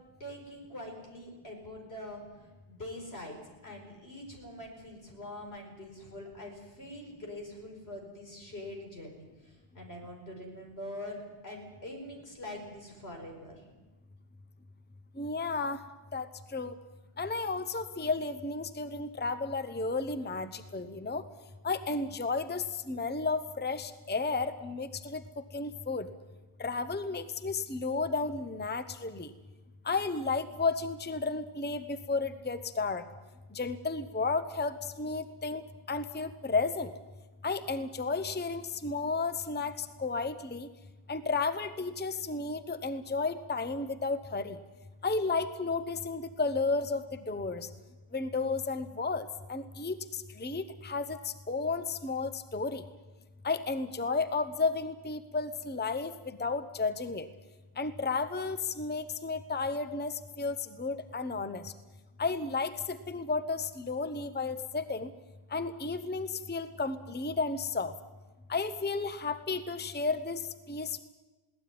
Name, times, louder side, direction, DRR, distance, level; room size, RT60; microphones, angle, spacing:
voice 1, 0.2-3.4 3.6-11.2 11.4-13.6, left 1 dB, 85° left, 2 dB, 5.3 m, -44 dB
voice 2, 15.2-15.8 16.1-16.7 17.2-21.3 21.6-26.1 26.6-29.3 29.8-33.0 33.5-36.9 37.4-40.7 41.1-44.6 45.0-47.7 48.1-52.8 53.4-57.3 57.8-61.7 62.2-65.1 65.5-67.9 68.5-71.0, left 4 dB, 10° left, 11 dB, 0.8 m, -33 dB
21.0 x 17.5 x 9.5 m, 1.2 s
omnidirectional pair, 1.0 m